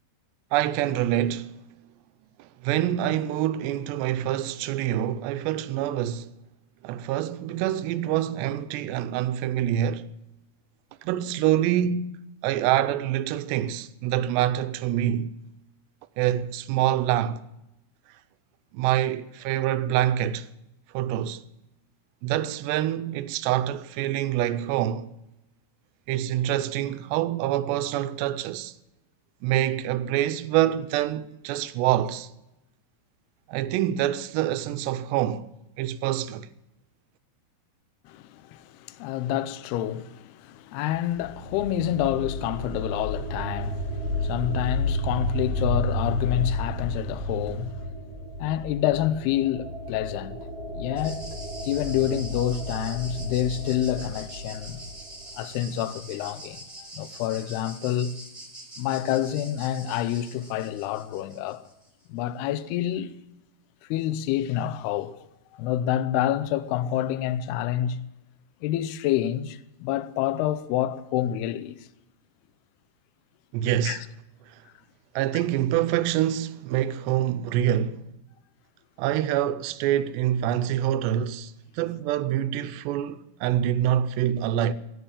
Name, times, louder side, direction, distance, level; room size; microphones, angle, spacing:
voice 1, 0.5-1.6 2.4-6.3 6.8-10.1 11.0-12.2 12.4-15.3 16.2-17.4 18.7-20.5 20.9-21.4 22.2-25.1 26.1-28.7 29.4-32.3 33.5-35.5 35.8-36.5 73.5-74.0 75.2-78.1 79.0-84.7, right 12 dB, 80° right, 2.7 m, -26 dB
voice 2, 38.1-48.0 48.4-50.4 50.7-51.3 51.6-54.8 55.3-58.2 58.8-61.6 62.1-63.1 63.9-65.1 65.5-68.1 68.6-71.9 73.8-74.1 75.3-75.4, left 11 dB, 75° left, 2.5 m, -28 dB
sound 1, 41.1-55.7, left 2 dB, 25° right, 4.1 m, -32 dB
sound 2, 51.0-61.9, right 1 dB, 10° right, 3.8 m, -44 dB
16.0 x 10.5 x 7.0 m
omnidirectional pair, 5.1 m